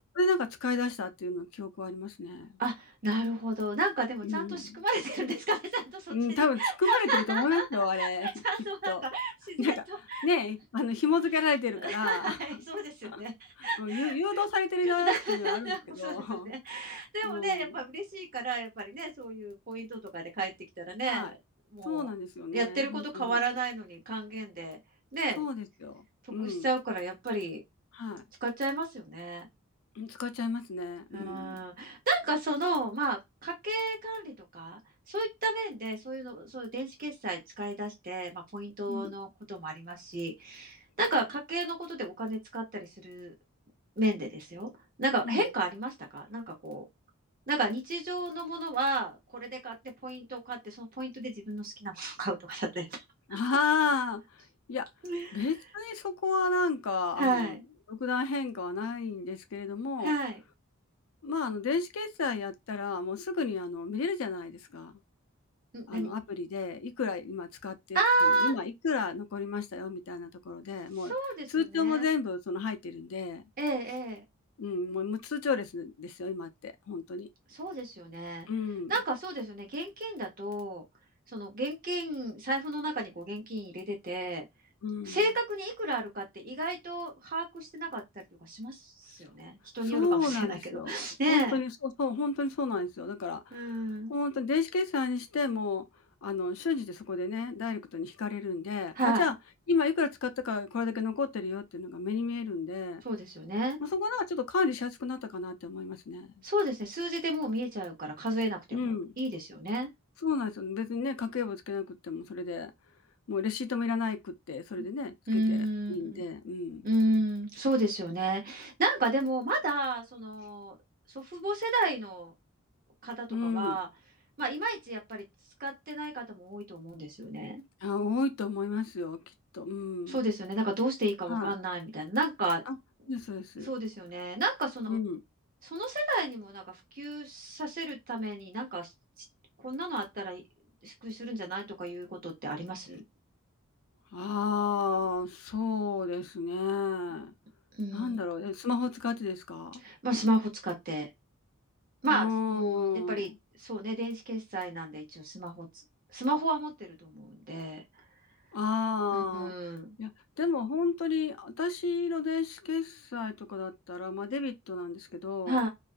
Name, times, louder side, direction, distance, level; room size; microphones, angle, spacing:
voice 1, 0.2-2.5 4.2-4.6 6.1-8.3 8.9-9.0 9.6-9.8 10.2-12.4 13.1-13.2 13.6-16.5 17.2-17.8 21.1-21.3 21.8-23.4 25.4-25.9 26.3-26.7 27.9-28.2 30.0-31.7 38.9-39.1 45.2-45.5 53.3-54.2 54.7-54.9 55.3-57.6 57.9-60.2 61.2-64.9 65.9-71.1 71.5-73.4 74.6-77.3 78.5-78.9 84.8-85.2 89.8-90.9 91.3-93.7 94.1-95.8 96.2-99.3 99.7-103.0 103.8-106.3 108.7-109.2 110.2-112.7 113.3-116.8 123.3-123.8 127.8-129.2 129.5-130.2 131.3-131.5 132.7-132.8 133.1-133.7 134.9-135.2 144.1-147.3 147.9-149.7 152.1-153.2 158.5-159.5 160.0-160.1 160.4-165.6, left 4 dB, 80° left, 0.4 m, -31 dB
voice 2, 2.6-10.3 11.8-14.4 15.0-21.4 21.7-22.1 22.5-24.8 25.1-25.5 26.4-27.6 28.4-29.4 31.1-34.8 35.1-43.3 44.0-44.7 45.0-46.8 47.5-49.7 50.0-53.0 53.3-53.4 55.0-55.5 57.2-57.6 60.0-60.4 65.7-66.1 67.9-68.5 71.1-72.1 73.6-74.2 77.5-78.5 78.9-80.8 81.3-84.4 85.0-91.6 93.5-94.1 99.0-99.3 103.0-103.8 106.4-109.9 115.3-116.2 116.8-120.8 121.1-122.3 123.0-123.9 124.4-125.2 125.6-127.6 130.1-132.6 133.6-134.9 135.6-138.9 139.6-140.4 140.8-143.0 147.8-148.2 149.8-151.1 152.0-153.3 153.6-155.7 156.1-157.8 159.1-159.9 165.5-165.7, right 2 dB, 40° right, 0.8 m, -32 dB
2.4 x 2.3 x 2.4 m
head